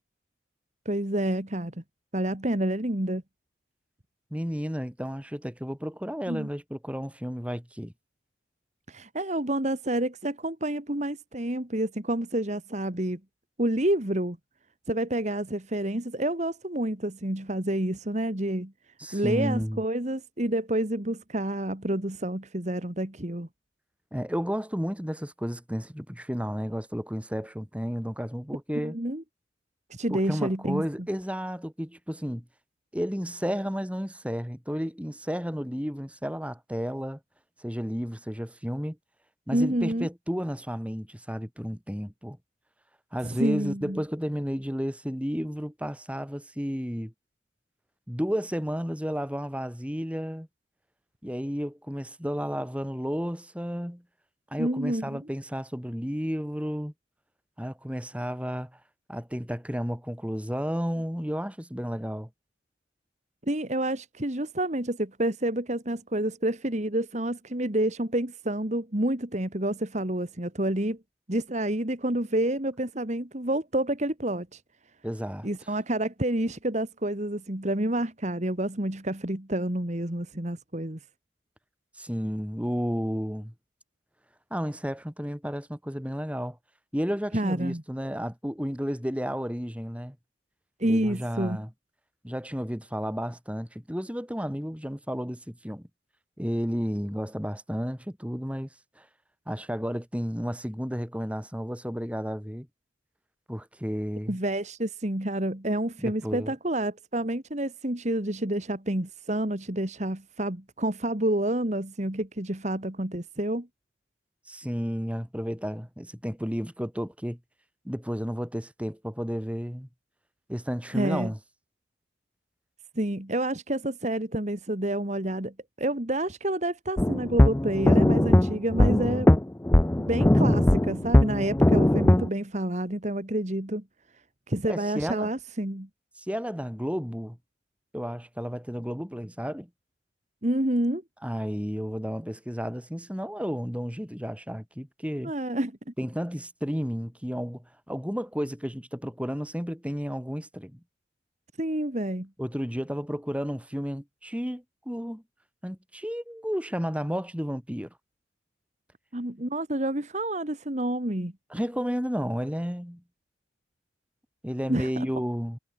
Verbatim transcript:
Pois é, cara. Vale a pena, ela é linda. Menina, então acho até que eu vou procurar ela ao Hum. invés de procurar um filme, vai que. É, o bom da série é que você acompanha por mais tempo. E assim, como você já sabe o livro, você vai pegar as referências. Eu gosto muito, assim, de fazer isso, né? De ler as Sim. coisas e depois ir buscar a produção que fizeram daquilo. É, eu gosto muito dessas coisas que tem esse tipo de final, né? Igual você falou que o Inception tem, o Dom Casmurro, porque, Uhum. Que te porque é deixa uma ali coisa, pensando. exato, que tipo assim, ele encerra, mas não encerra. Então ele encerra no livro, encerra na tela, seja livro, seja filme, mas ele Uhum. perpetua na sua mente, sabe, por um tempo. Às vezes, Sim. depois que eu terminei de ler esse livro, passava-se duas semanas eu ia lavar uma vasilha. E aí eu comecei lá lavando louça, aí eu começava a Uhum. pensar sobre o livro, aí eu começava a tentar criar uma conclusão, e eu acho isso bem legal. Sim, eu acho que justamente assim, eu percebo que as minhas coisas preferidas são as que me deixam pensando muito tempo, igual você falou, assim, eu tô ali distraída e quando vê, meu pensamento voltou para aquele plot. Isso Exato. é uma característica das coisas, assim, para me marcarem. Eu gosto muito de ficar fritando mesmo, assim, nas coisas. Sim, o... Ah, o Inception também me parece uma coisa bem legal. E ele eu já tinha Cara, visto, né? A- o, o inglês dele é A Origem, né? Ele eu isso. já, já tinha ouvido falar bastante. Inclusive, eu tenho um amigo que já me falou desse filme. Ele gosta bastante e tudo, mas acho que agora que tem uma segunda recomendação, eu vou ser obrigado a ver, porque Veste, assim, cara, é um filme depois. espetacular, principalmente nesse sentido de te deixar pensando, te deixar fa- confabulando, assim, o que que de fato aconteceu. Sim, aproveitar esse tempo livre que eu tô, porque depois eu não vou ter esse tempo para poder ver esse tanto de filme, É. não. Sim, eu acho que essa série também, se eu der uma olhada, eu da- acho que ela deve estar assim na Globoplay. Ela é mais antiga, mas é bem clássica, sabe? Na época ela foi muito bem falada, então eu acredito que você É, vai se achar ela, lá sim. se ela é da Globo, eu acho que ela vai ter no Globoplay, sabe? Uhum. Aí eu vou dar uma pesquisada assim, senão eu dou um jeito de achar aqui, porque É, tem tanto streaming que algu- alguma coisa que a gente está procurando sempre tem em algum streaming. sim, velho. Outro dia eu estava procurando um filme antigo, antigo, chamado A Morte do Vampiro. Nossa, eu já ouvi falar desse nome. Recomendo não, ele é, ele é meio,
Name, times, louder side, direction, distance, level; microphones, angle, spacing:
voice 1, 0.9-1.7 2.1-3.2 6.3-6.5 8.9-13.2 13.6-14.4 14.9-18.7 19.1-23.5 28.7-29.2 29.9-30.9 39.5-40.1 43.4-44.0 54.6-55.2 63.5-71.0 71.3-74.6 75.4-81.0 87.3-87.8 90.8-91.6 104.3-113.7 120.9-121.3 123.0-129.3 130.1-133.8 134.5-135.9 140.4-141.0 145.2-145.7 151.6-152.3 159.1-161.3 164.7-165.1, right 1 dB, 40° right, 2.1 m, -29 dB
voice 2, 4.3-7.9 19.0-19.8 24.1-29.0 30.1-32.4 32.9-37.2 37.6-39.0 39.5-42.4 43.1-47.1 48.1-50.5 51.2-54.0 54.5-56.9 57.6-58.7 59.1-62.3 75.0-75.5 81.9-83.5 84.5-86.6 86.9-90.2 90.8-91.7 92.2-95.9 96.4-98.7 99.0-99.1 99.5-102.7 103.5-104.4 106.0-106.5 114.5-117.4 117.8-119.9 120.5-121.4 134.7-135.3 136.2-137.4 137.9-139.7 141.2-145.3 146.0-150.8 152.4-155.2 155.6-157.9 161.5-163.0 164.4-165.6, equal, 5° right, 6.4 m, -32 dB
sound 1, 127.0-132.3, left 1 dB, 10° left, 0.4 m, -20 dB
head